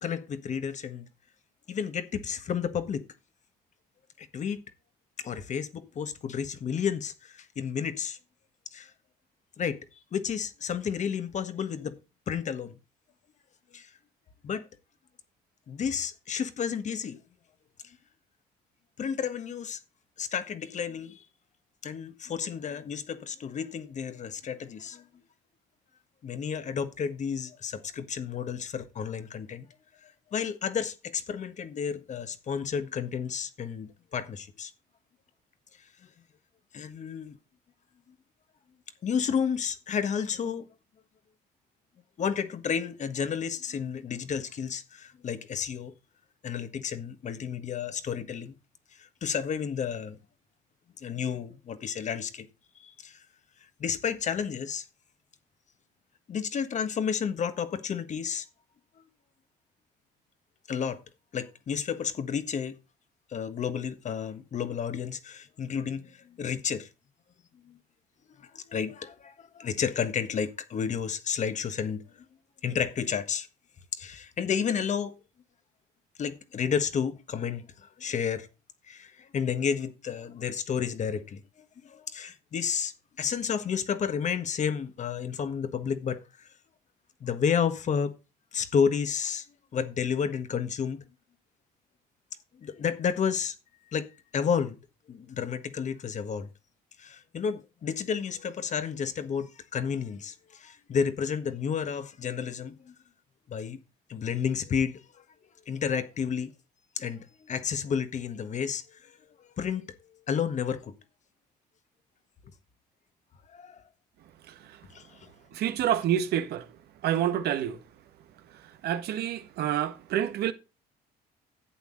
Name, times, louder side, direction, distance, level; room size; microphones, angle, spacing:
voice 1, 0.0-1.1 1.7-3.0 4.2-4.6 5.2-8.2 8.7-8.9 9.6-12.0 12.3-12.8 13.7-13.9 14.4-14.7 15.7-17.2 19.0-19.8 20.2-21.2 21.8-25.0 26.2-29.7 30.0-34.7 36.7-37.4 39.0-40.7 42.2-45.9 46.4-48.5 49.0-50.2 51.0-52.5 52.8-53.2 53.8-54.9 56.3-58.5 60.7-61.0 61.3-62.8 63.3-66.9 67.7-67.8 68.4-72.0 72.6-73.5 73.9-75.1 76.2-78.5 78.9-86.5 87.2-88.1 88.5-89.5 89.7-91.0 92.6-93.5 93.9-94.8 95.1-96.5 97.0-102.9 103.5-103.8 104.1-105.2 105.7-106.5 107.0-110.0 110.3-110.9 113.5-113.8 114.9-115.3, left 7 dB, 45° left, 1.4 m, -31 dB
voice 2, 115.5-116.6 117.0-117.8 118.8-120.5, right 10 dB, 70° right, 1.4 m, -27 dB
11.5 x 8.3 x 3.9 m
cardioid pair, 110°, 17 cm